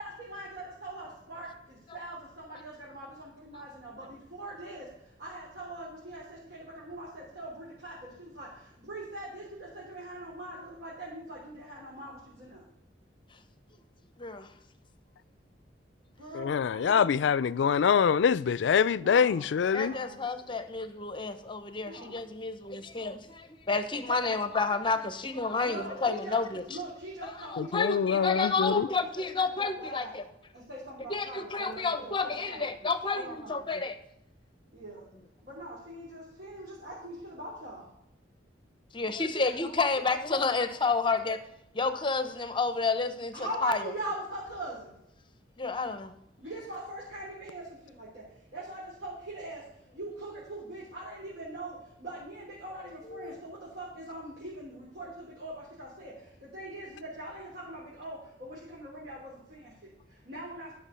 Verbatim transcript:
People ain't got to tell us spark the styles of somebody else got my business. I'm getting mine now. But before this, I had told her when she had said she came in her room, I said, tell Bree to clap it. She was like, Bree said this, you just said you didn't have no mind, something like that. And he was like, you didn't have no mind when she was in there. Yeah. Yeah, y'all be having it going on on this bitch every day, Shirley. That's her fat miserable ass over there. She just miserable as hell. Better keep my name about her mouth, because she know I ain't even playing with no bitch. Don't play with me. I got my own fucking kids. Don't play with me like that. And then you play with me on the fucking internet. Don't play with me with your fat ass. Yeah. But no, she ain't just, she ain't just asking me shit about y'all. Yeah, she said you came back to her and told her that your cousin them over there listening to Kyle. Y'all was her cousin. Yeah, I don't know. This is my first time even hearing some shit like that. That's why I just told Kita ass, you cooker too, bitch. I didn't even know, but me and Big O not even friends, so what the fuck is I'm even reporting to Big O about shit y'all said? The thing is, is that y'all ain't talking about Big O, but when she come to the ring, y'all wasn't saying shit. Now when I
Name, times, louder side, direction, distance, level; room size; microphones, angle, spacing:
voice 1, 0.0-12.6 16.2-17.3 18.9-20.6 21.8-22.3 25.6-30.1 30.5-32.7 33.1-33.6 34.7-35.1 35.4-37.9 43.3-45.0 46.4-49.7 49.9-60.7, right 1 dB, 65° right, 3.3 m, -42 dB
voice 2, 14.2-14.5 19.7-26.6 27.2-30.2 31.1-34.0 38.9-41.4 41.7-43.8 45.6-46.1 53.1-53.4, left 4 dB, 30° left, 0.8 m, -30 dB
voice 3, 16.3-20.0 27.6-28.9, left 7 dB, 75° left, 0.4 m, -25 dB
11.0 x 6.3 x 6.9 m
head